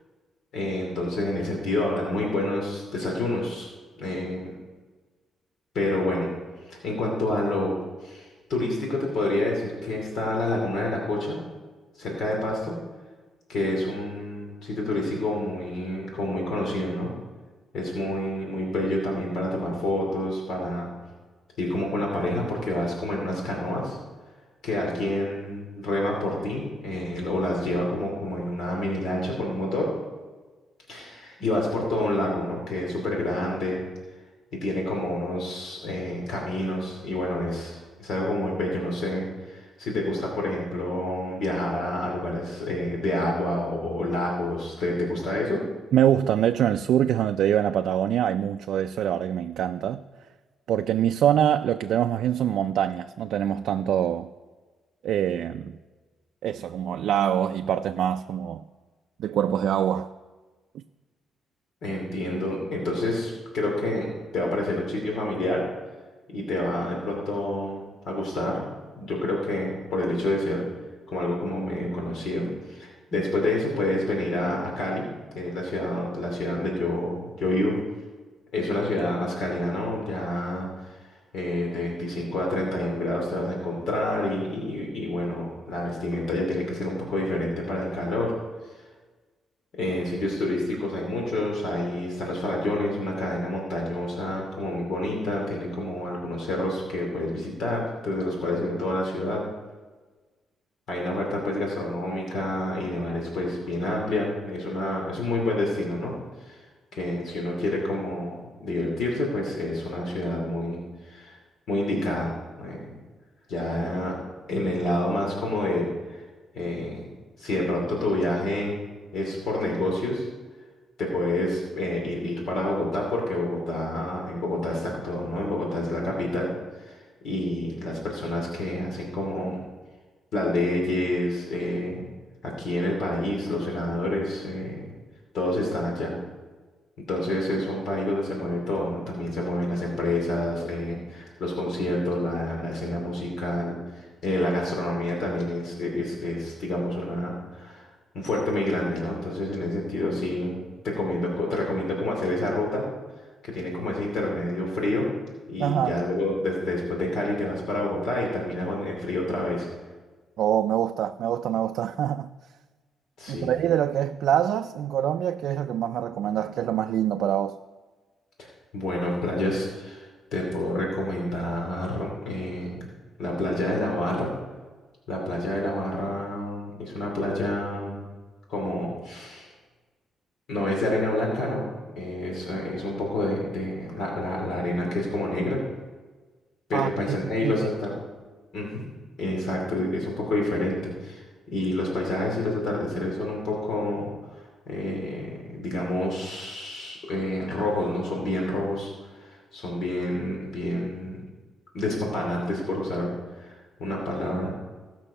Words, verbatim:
Eh, entonces, en ese sentido, van a tener muy buenos desayunos. Eh, pero bueno, en cuanto a lo turístico, te podría decir que está la Laguna de la Cocha, cerca de Pasto, que es un sitio turístico muy, como muy conocido, ¿no? Es muy, muy bello también para tomar fotos, para ir como con la pareja, porque vas como en unas canoas que alguien rema por ti, eh, o las lleva como, como en una mini lancha con un motor, y vas por todo un lago, ¿no? Que es súper grande y tiene como unos eh, caminos, y bueno, es, es algo muy bello, no sé si te gusta, por ejemplo, viajar a, a lugares eh, de agua o, o lagos, ¿te, te gusta eso? Me gustan, de hecho en el sur, que es donde te digo, en la Patagonia, hay mucho de eso y la verdad que me encanta. Porque en mi zona lo que tenemos más bien son montañas, no tenemos tanto eh, eso, como lagos y partes más como de cuerpos de agua. Entiendo. Entonces creo que te va a parecer un sitio familiar y te va de pronto a gustar. Yo creo que por el hecho de ser como algo como medio conocido. Después de eso puedes venir a, a Cali, que es la ciudad, la ciudad donde yo, yo vivo. Es una ciudad ascariana, ¿no? Ya eh, de veinticinco a treinta y uno grados te vas a encontrar, y, y- y bueno, la vestimenta ya tiene que ser un poco diferente para el calor. Eh, sitios turísticos hay muchos, ahí están los Farallones, una cadena montañosa como muy bonita, tiene como algunos cerros que puedes visitar, desde los cuales se ve toda la ciudad. Hay una oferta pues gastronómica y de bares pues bien amplia, es una, es un muy buen destino, ¿no? Que si uno quiere como divertirse, pues es una ciudad muy, muy indicada. eh. Ya en el lado más como de, eh, si de pronto tu viaje es por negocios, te puedes eh, ir, ir para Bogotá, porque Bogotá, en Bogotá está todo, ¿no? En Bogotá es la capital, y las personas que hacen como las leyes eh, aquí en el país, los senadores, eh, todos están allá. Entonces es un país donde se mueve todo, ¿no? También se mueven las empresas, eh, los conciertos, la, la escena musical, eh, la gastronomía también es, es, es, digamos, una, un fuerte migrante, ¿no? Entonces en ese sentido sí te recomiendo, te recomiendo como hacer esa ruta que tiene como ese intermedio frío, y ya Ajá. luego des- después de Cali te vas para Bogotá y terminas con el frío otra vez. Oh, me gusta, me gusta, me gusta. Y por ahí de Sí. lo que es playas en Colombia, ¿qué es lo que más me recomendás? ¿Qué es lo más lindo para vos? Bueno, en playas te puedo recomendar eh, la playa de la Barra. La playa de la Barra es una playa como, no es de arena blanca, ¿no? Es, es un poco de, de la, la- la arena que es como negra, pero Ah, el tiene paisaje y los sentido. atardeceres, exacto, es un poco diferente. Y los paisajes y los atardeceres son un poco, eh, digamos, eh, rojos, ¿no? Son bien rojos, son bien, bien despapalantes, por usar una palabra.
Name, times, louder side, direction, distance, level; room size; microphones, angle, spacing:
voice 1, 0.5-3.7 4.0-4.5 5.7-6.3 6.7-7.8 8.0-11.4 11.9-12.7 13.5-17.1 17.7-20.9 21.6-24.0 24.6-29.9 30.9-33.8 34.6-45.6 61.8-65.6 66.3-70.6 71.1-75.1 75.3-77.8 78.5-81.0 81.3-88.3 88.6-88.7 89.7-99.4 100.9-106.1 106.4-106.6 106.9-110.8 111.0-111.4 111.7-112.9 113.5-114.2 114.5-116.2 116.5-117.1 117.4-118.7 119.1-120.3 121.0-127.0 127.2-129.6 130.3-132.0 132.4-134.9 135.3-136.1 137.1-147.9 148.1-150.6 150.8-152.8 153.4-155.1 155.5-159.7 163.2-163.5 168.4-168.5 168.7-172.8 173.2-174.3 175.1-178.0 178.5-179.5 180.5-181.6 182.0-185.6 186.7-187.9 188.5-188.8 189.2-194.1 194.7-201.2 201.7-204.5, left 1 dB, 65° left, 2.5 m, -28 dB
voice 2, 45.9-50.0 50.7-54.3 55.0-55.7 56.4-58.6 59.2-60.1 60.7-60.8 155.6-155.9 160.4-162.3 163.3-167.6 186.7-187.2 187.4-187.6, right 10 dB, 75° right, 0.3 m, -24 dB
16.5 x 6.1 x 5.5 m
cardioid pair, 155°, 0 cm